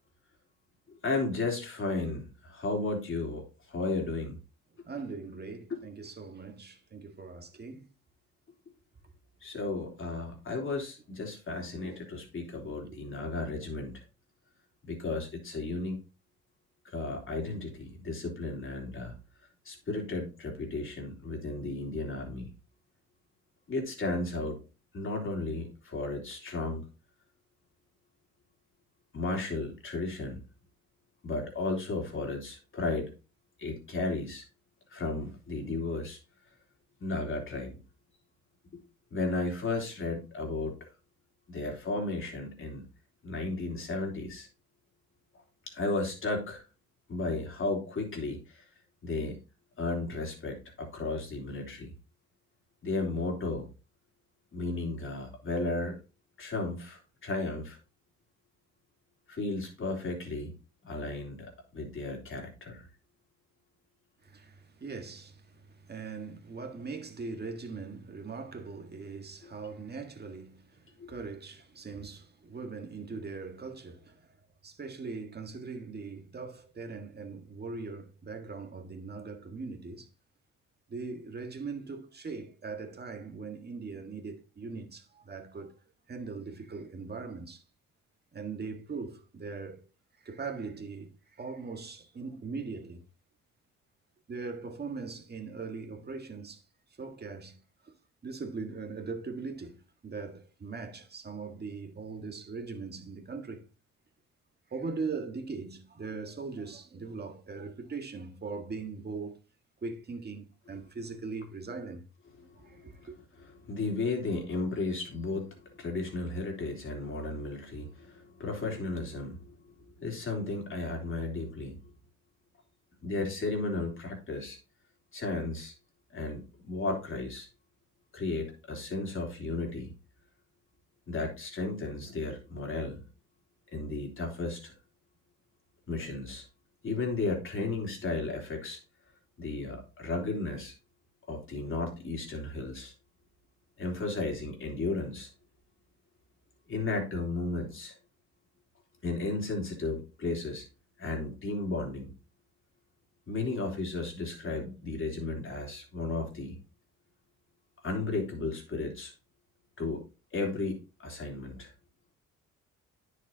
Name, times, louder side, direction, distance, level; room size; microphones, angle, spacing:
voice 1, 0.9-3.4 3.7-4.4 5.7-5.8 9.4-14.0 14.9-16.0 16.9-19.2 19.7-22.5 23.7-24.6 24.9-26.8 29.1-30.4 31.2-33.1 33.6-34.5 34.9-36.2 37.0-37.8 38.7-38.8 39.1-40.8 41.5-42.8 43.2-44.5 45.7-46.6 47.1-48.6 49.0-49.4 49.8-51.9 52.8-53.7 54.5-56.0 56.4-57.8 59.3-60.6 60.8-62.9 69.4-69.5 71.0-71.1 112.8-113.1 113.6-119.6 120.0-121.8 123.0-124.6 125.1-125.7 126.1-127.5 128.1-129.9 131.1-133.0 133.7-134.7 135.9-136.5 136.8-138.8 139.4-140.7 141.3-142.9 143.8-145.3 146.7-148.0 149.0-150.7 151.0-152.1 153.3-156.5 157.8-159.1 159.8-160.0 160.3-161.7, left 3 dB, 45° left, 3.5 m, -34 dB
voice 2, 4.8-7.9 11.8-12.0 12.7-13.0 64.2-65.4 65.9-70.8 71.1-74.2 74.6-80.1 80.9-85.8 86.1-87.6 88.3-89.9 90.2-93.0 94.3-96.6 97.0-97.6 98.2-99.8 100.0-103.7 104.7-109.4 109.8-112.1 112.4-113.2, right 4 dB, 35° right, 1.7 m, -40 dB
9.9 x 6.8 x 2.9 m
cardioid pair, 90°, 30 cm